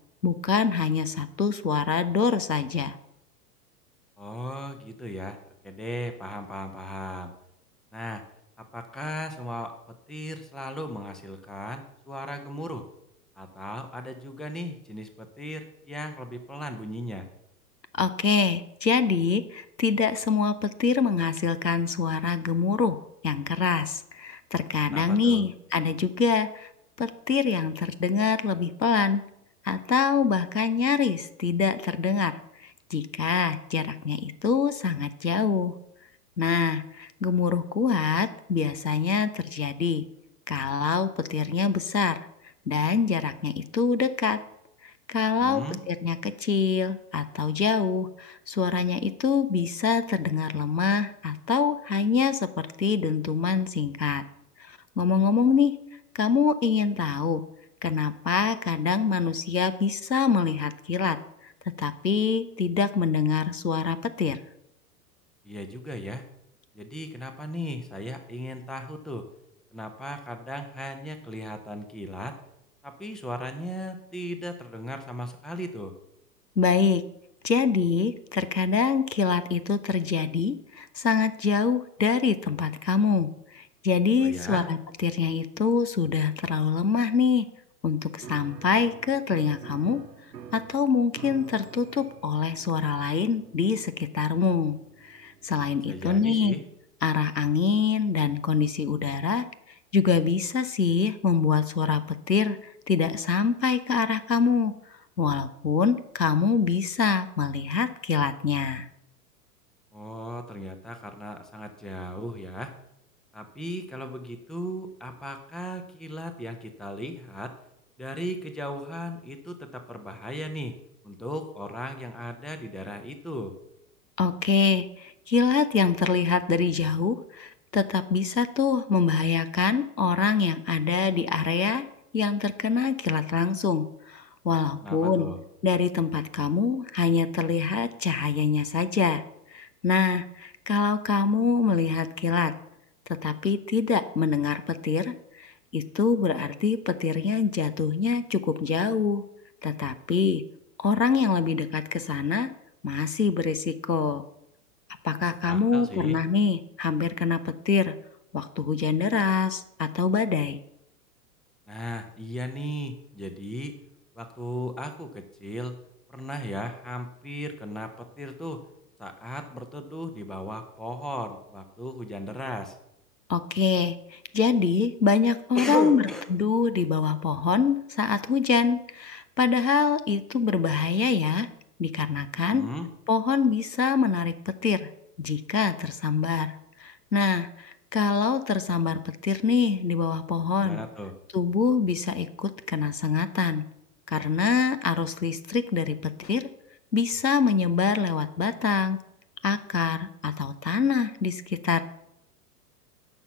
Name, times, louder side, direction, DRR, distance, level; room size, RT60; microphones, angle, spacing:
voice 1, 0.2-3.0 18.0-23.0 23.2-26.7 27.0-29.2 29.6-32.3 32.6-35.7 36.4-40.0 40.5-42.2 42.7-44.4 45.1-54.2 54.6-55.7 56.1-57.4 57.8-61.2 61.8-64.4 76.6-77.0 77.4-83.3 83.5-87.5 87.8-90.0 90.5-94.8 95.0-96.6 97.0-99.5 99.9-104.7 105.2-108.9 124.2-131.9 132.1-135.3 135.6-139.2 139.5-142.5 143.2-149.2 149.6-150.4 150.8-152.5 152.8-154.2 155.0-158.0 158.3-160.6 173.3-176.0 176.3-181.5 181.8-182.6 183.1-184.3 184.6-184.9 185.2-186.5 186.8-190.8 191.3-193.6 194.1-196.5 196.9-199.0 199.4-201.8, left 6 dB, 85° left, 15 dB, 0.9 m, -25 dB
voice 2, 4.2-5.4 5.6-7.3 7.9-8.3 8.6-12.9 13.4-17.3 24.9-25.4 45.4-45.8 65.4-66.2 66.7-69.3 69.7-72.4 72.8-75.9 84.2-84.7 95.9-96.6 109.9-112.7 113.3-117.6 118.0-120.8 121.0-123.6 134.8-135.4 155.2-156.2 161.7-163.8 164.1-165.8 166.1-168.6 169.0-172.8 175.5-176.3 182.3-182.9 190.6-191.1, equal, ahead, 8 dB, 0.6 m, -36 dB
Piano, 88.2-96.7, right 8 dB, 75° right, 1.0 m, -48 dB
11.0 x 5.8 x 6.9 m, 0.79 s
figure-of-eight pair, 100°, 49 cm